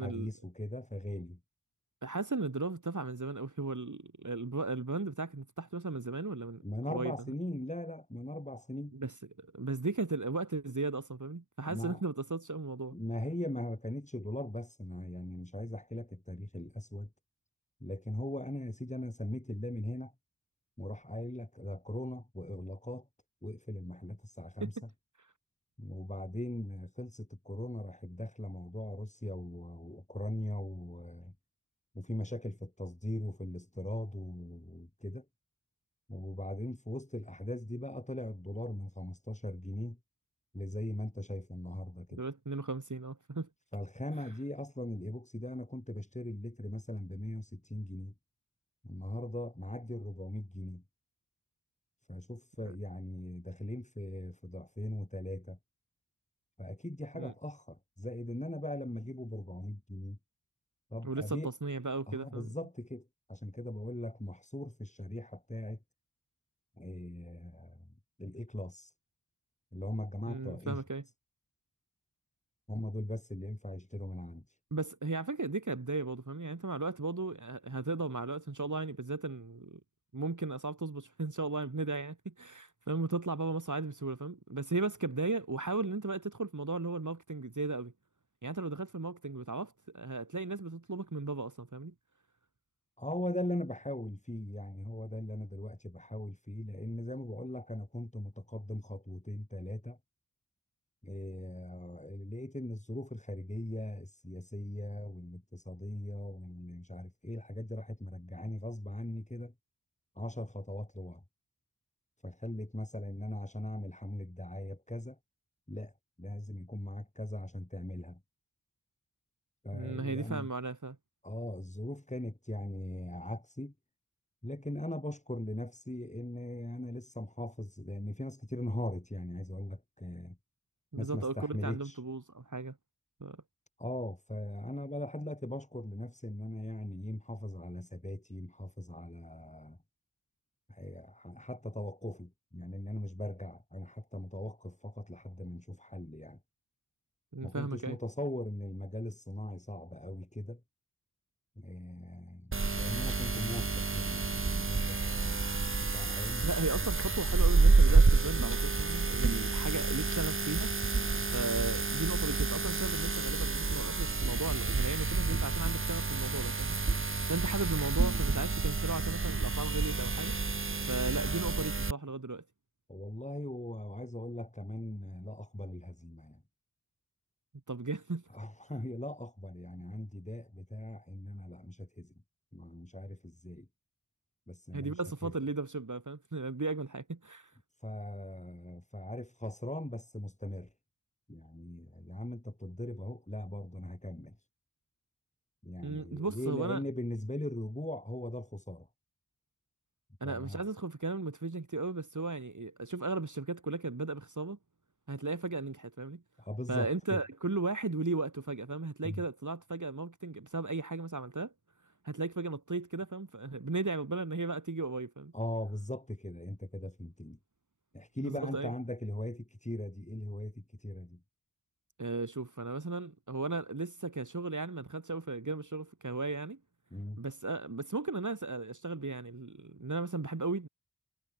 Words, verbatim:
ال حديث وكده فغالي. حاسس إن الدولار ارتفع من زمان أوي. هو ال الب الbrand بتاعك أنت فتحته مثلًا من زمان والّا من من أربع قريب مثلًا؟ سنين، لا، لأ، من أربع سنين. بس بس دي كانت ال وقت الزيادة أصلًا فاهمني؟ فحاسس إن أنت ما ما اتأثرتش أوي من الموضوع. ما هي ما كانتش دولار بس، أنا يعني مش عايز أحكي لك التاريخ الأسود، لكن هو أنا يا سيدي أنا سميت الله من هنا وراح قايل لك ده كورونا وإغلاقات واقفل المحلات الساعة خمسة، وبعدين خلصت الكورونا راحت داخلة موضوع روسيا و- وأوكرانيا و- وفي مشاكل في التصدير وفي الاستيراد وكده، وبعدين في وسط الأحداث دي بقى طلع الدولار من خمستاشر جنيه لزي ما أنت شايف النهاردة كده. دلوقتي اتنين وخمسين آه. فالخامة دي أصلا الإيبوكسي ده أنا كنت بشتري اللتر مثلا ب مية وستين جنيه، النهاردة معدي ال أربعمية جنيه، فشوف يعني داخلين في في ضعفين وثلاثة، فأكيد دي حاجة إمم. تأخر، زائد إن أنا بقى لما أجيبه ب أربعمية جنيه طب ولسه أبيع. التصنيع بقى وكده اه فاهم؟ بالظبط كده، عشان كده بقول لك محصور في الشريحة بتاعت الاي كلاس اللي هم الجماعة بتوع إمم، فاهمك أيوه. ايجيبت، هم دول بس اللي ينفع يشتروا من عندي. بس هي على فكرة دي كانت بداية برضه فاهمني؟ يعني أنت مع الوقت برضه ه هتقدر مع الوقت إن شاء الله يعني بالذات إن ممكن الأسعار تضبط شوية إن شاء الله يعني بندعي يعني فاهم؟ وتطلع برّه مصر عادي بسهولة فاهم؟ بس هي بس كبداية وحاول إن أنت بقى تدخل في موضوع اللي هو الmarketing زيادة أوي، يعني أنت لو دخلت في الmarketing واتعرفت هتلاقي الناس بتطلبك من برّه أصلًا فاهمني؟ هو ده اللي انا بحاول فيه، يعني هو ده اللي انا دلوقتي بحاول فيه، لان زي ما بقول لك انا كنت متقدم خطوتين ثلاثة، لقيت ان الظروف الخارجية السياسية والاقتصادية واللي مش عارف ايه الحاجات دي راحت مرجعاني غصب عني كده عشر خطوات لورا، فخلت مثلا ان انا عشان اعمل حملة دعاية بكذا، لا لازم يكون معاك كذا عشان تعملها. إمم، هي دي فعلًا فيعني معناها فعلًا. اه الظروف كانت يعني عكسي، لكن انا بشكر لنفسي ان انا لسه محافظ، لان في ناس كتير انهارت، يعني عايز اقول لك آه، ناس ما بالضبط، أو الquality عندهم استحملتش. تبوظ أو حاجة. ف اه فانا بقى لحد دلوقتي بشكر لنفسي ان انا يعني ايه محافظ على ثباتي، محافظ على آه، حتى توقفي، يعني ان انا مش برجع، انا حتى متوقف فقط لحد ما نشوف حل يعني. إمم، ما فاهمك كنتش أيوه. متصور ان المجال الصناعي صعب قوي كده، آه، لان انا كنت موظف يعني موظف في قطاع عام. لأ، هي أصلًا خطوة حلوة أوي إن أنت بدأت تbrand على طول فاهمني؟ من حاجة ليك شغف فيها، فدي نقطة بتبقى أصلًا سبب إن أنت غالبًا ممكن ما وقفتش في موضوع الغليان وكده، إن أنت عشان عندك شغف في الموضوع ده فاهم؟ فأنت حابب الموضوع فمش عايز تكنسله عشان مثلًا الأسعار غليت أو حاجة، فلأ دي نقطة ليك بصراحة لغاية دلوقتي. والله و- وعايز اقول لك كمان لا اقبل الهزيمه يعني. طب جامد. والله لا اقبل، يعني عندي داء بتاع ان انا لا مش هتهزم، ما- مش عارف ازاي، بس هي انا دي بقى مش صفات هتهزم. الleadership بقى فاهم؟ دي أجمل حاجة. ف... فعارف خسران بس مستمر، يعني يا عم انت بتتضرب اهو، لا برضه انا هكمل، إمم، يعني بُص ليه؟ هو أنا لان بالنسبه لي الرجوع هو ده الخساره. أنا مش عايز ف... أدخل في كلام الmotivation كتير أوي، بس هو يعني شوف أغلب الشركات كلها كانت بادئة بخسارة، هتلاقيها فجأة نجحت فاهمني؟ اه بالظبط فأنت كده. كل واحد وليه وقته فجأة فاهم؟ هتلاقي كده طلعت فجأة marketing بسبب أي حاجة مثلًا عملتها، هتلاقيك فجأة نطيت كده فاهم؟ فبندعي ربنا إن هي بقى تيجي قريب فاهم؟ اه بالظبط كده، انت كده فهمتني. احكي لي بقى بالضبط انت أيوه. عندك الهوايات الكتيره دي، ايه الهوايات الكتيره دي؟ آآ شوف أنا مثلًا هو أنا لسه كشغل يعني ما دخلتش أوي في جانب الشغل ف كهواية يعني، مم. بس أ بس ممكن إن أنا أس أشتغل بيها يعني ال إن أنا مثلًا باحب أوي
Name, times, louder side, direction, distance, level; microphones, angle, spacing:
voice 1, 0.0-1.4 6.6-8.9 11.6-12.0 12.9-17.1 17.8-20.1 20.8-23.1 23.4-24.9 25.8-31.3 31.9-35.3 36.1-40.0 40.5-42.2 43.7-48.1 48.8-50.8 52.1-55.6 56.6-60.2 60.9-61.5 62.1-65.8 66.8-68.9 69.7-70.8 72.7-74.6 93.0-100.0 101.0-109.5 110.2-111.2 112.2-115.2 115.7-115.9 116.2-118.2 119.6-120.5 121.2-123.7 124.4-130.4 131.0-132.0 133.8-139.8 140.7-146.4 147.4-150.6 151.6-157.5 172.9-176.4 178.3-182.1 182.5-183.7 184.5-185.3 187.8-190.7 191.3-194.4 195.6-198.9 200.2-200.6 206.4-207.2 209.0-209.2 215.3-217.4 217.9-221.2 226.9-227.2, left 1 dB, 20° left, 5.9 m, -40 dB
voice 2, 2.0-6.6 6.9-7.1 8.9-9.1 9.4-13.0 24.6-24.7 42.2-43.5 57.2-57.3 61.0-62.5 70.3-71.0 74.7-79.8 80.1-87.9 88.4-91.9 119.7-121.0 130.9-132.7 133.2-133.4 147.3-148.0 156.4-160.7 161.3-166.8 167.3-170.3 170.9-172.4 177.7-178.2 184.7-187.5 195.8-196.8 200.2-204.6 205.1-206.2 206.7-211.5 212.0-215.3 218.3-218.7 222.0-226.6 227.2-230.7, right 3 dB, 65° right, 2.4 m, -36 dB
sound 1, 152.5-171.9, right 3 dB, 40° right, 0.9 m, -29 dB
wide cardioid pair, 45°, 32 cm